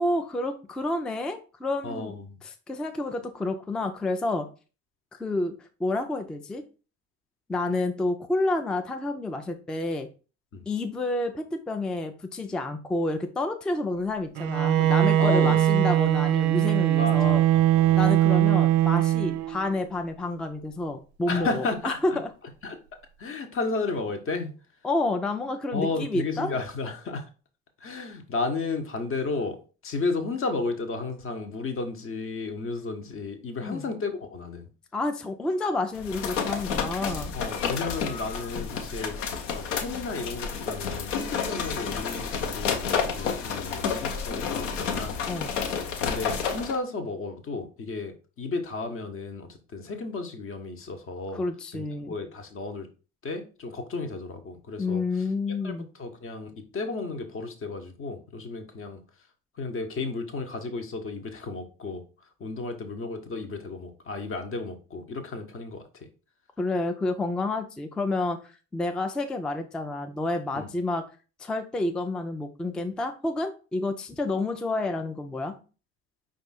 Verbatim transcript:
어 그렇 그러네. 그런 어. 게 생각해 보니까 또 그렇구나. 그래서 그 뭐라고 해야 되지? 나는 또 콜라나 탄산음료 마실 때 음. 입을 페트병에 붙이지 않고 이렇게 떨어뜨려서 먹는 사람 있잖아. 뭐 남의 거를 마신다거나 아니면 위생을 맞아. 위해서. 나는 그러면 맛이 반에 반에 반감이 돼서 못 먹어. 탄산을 먹을 때? 어, 나 뭔가 그런 어, 느낌이 되게 있다? 신기하다. 나는 반대로 집에서 혼자 먹을 때도 항상 물이든지 음료수든지 입을 응. 항상 떼고 먹어, 나는. 아, 저 혼자 마시는데도 그렇게 하는구나. 어, 왜냐면 나는 사실 막 캔이나 이런 것보다는 페트병으로 있는 것들이 좀 위생적이라고 어. 생각하니까. 근데 혼자서 먹어도 이게 입에 닿으면은 어쨌든 세균 번식 위험이 있어서 그렇지. 냉장고에 다시 넣어둘 때 좀 걱정이 되더라고. 그래서 음. 옛날부터 그냥 입 떼고 먹는 게 버릇이 돼가지고 요즘엔 그냥 그냥 내 개인 물통을 가지고 있어도 입을 대고 먹고 운동할 때 물 먹을 때도 입을 대고 먹고 아 입에 안 대고 먹고 이렇게 하는 편인 것 같아. 그래, 그게 건강하지. 그러면 내가 세 개 말했잖아. 너의 음. 마지막 절대 이것만은 못 끊겠다? 혹은 이거 진짜 너무 좋아해라는 건 뭐야?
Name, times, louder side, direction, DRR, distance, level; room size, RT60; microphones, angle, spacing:
voice 1, 0.0-2.1 2.7-4.5 5.1-6.6 7.5-10.1 10.7-17.4 18.0-22.3 24.8-26.5 33.6-33.8 34.9-37.3 45.3-45.5 51.3-52.1 54.8-55.9 66.6-71.0 71.4-75.5, left 2 dB, ahead, 7 dB, 0.3 m, -29 dB
voice 2, 1.8-2.4 10.5-10.7 15.2-15.6 17.0-18.0 21.3-22.2 22.6-22.8 23.2-24.5 25.7-27.3 27.8-29.6 29.8-34.7 37.3-45.2 46.0-51.4 51.7-52.9 53.2-55.0 55.6-59.0 59.6-62.0 62.4-66.1 70.6-70.7, left 3 dB, 30° left, 7 dB, 0.9 m, -33 dB
Bowed string instrument, 14.4-19.7, right 13 dB, 55° right, 0.5 m, -21 dB
sound 1, 36.0-46.8, left 6 dB, 65° left, 0.8 m, -30 dB
5.2 x 2.4 x 4.0 m, 0.35 s
figure-of-eight pair, 55°, 40 cm